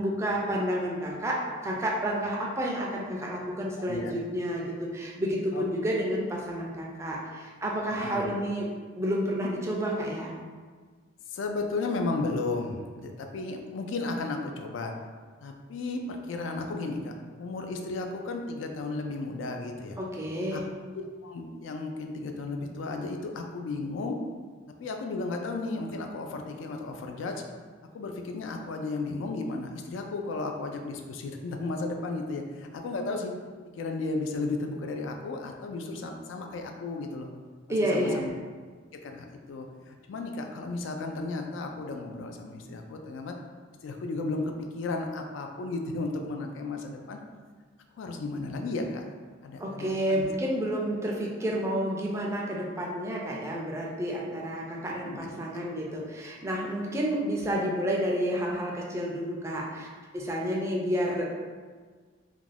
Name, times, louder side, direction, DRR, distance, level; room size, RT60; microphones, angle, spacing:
voice 1, 0.0-8.7 8.9-10.3 20.0-20.6 37.7-38.3 49.6-59.9 60.1-61.2, equal, 15° right, -3 dB, 0.3 m, -30 dB
voice 2, 7.9-8.3 11.3-14.9 15.4-20.0 20.5-20.6 21.2-24.2 24.8-27.4 27.9-33.3 33.8-37.3 37.8-38.3 39.0-43.4 43.8-47.2 48.0-49.0 49.4-50.2 55.0-55.3, left 3 dB, 75° left, 4 dB, 0.3 m, -34 dB
2.5 x 2.2 x 3.2 m, 1.5 s
head